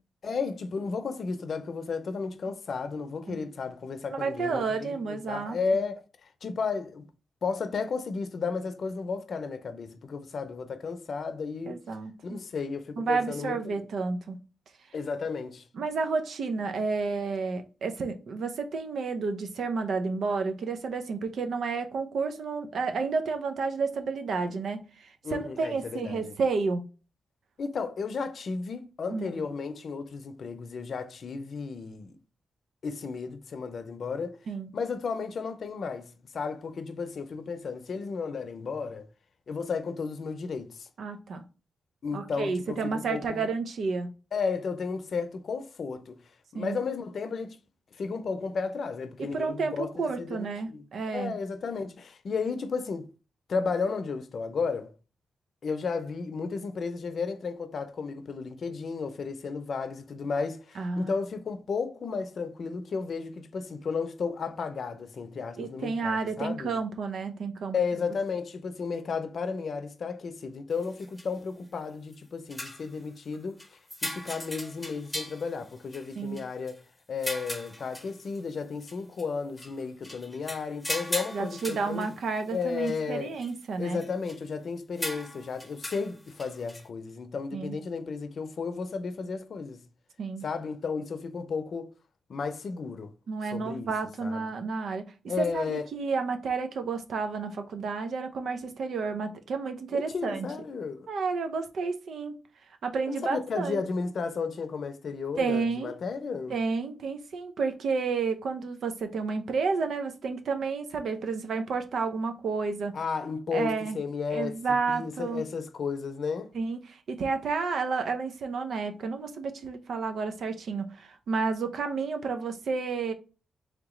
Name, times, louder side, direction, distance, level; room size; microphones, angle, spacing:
voice 1, 0.2-6.0 6.4-7.1 7.4-11.8 12.2-13.8 14.9-15.6 25.2-26.3 27.6-32.2 32.8-34.4 34.7-39.1 39.5-40.9 42.0-43.4 44.3-46.2 46.5-47.6 47.9-50.8 51.1-53.1 53.5-54.9 55.6-66.7 67.7-73.6 74.0-76.8 77.1-82.1 82.5-83.4 83.8-89.8 90.4-91.9 92.3-93.1 93.4-93.9 94.2-94.5 95.3-96.0 99.9-101.1 103.1-106.6 112.9-116.5, left 5 dB, 65° left, 0.6 m, -33 dB
voice 2, 4.1-5.6 11.7-12.4 13.0-14.4 15.7-26.8 29.1-29.3 34.5-34.7 41.0-41.4 42.1-44.1 46.5-46.8 49.2-51.3 60.8-61.1 65.6-67.8 76.1-76.4 81.3-84.0 87.5-87.8 90.2-90.4 93.3-95.0 95.4-100.5 101.1-102.3 102.8-103.8 105.4-105.9 106.5-113.0 113.5-114.0 114.3-115.4 116.5-123.1, right 4 dB, 75° right, 0.6 m, -31 dB
sound 1, 70.7-71.3 72.1-72.2 72.5-72.9 73.3-76.8 77.2-78.4 78.8-79.3 79.6-82.4 82.9-83.0 83.4-83.5 84.0-84.4 85.0-86.9, left 1 dB, 5° left, 0.9 m, -38 dB
3.3 x 2.9 x 3.7 m
cardioid pair, 65°, 0 cm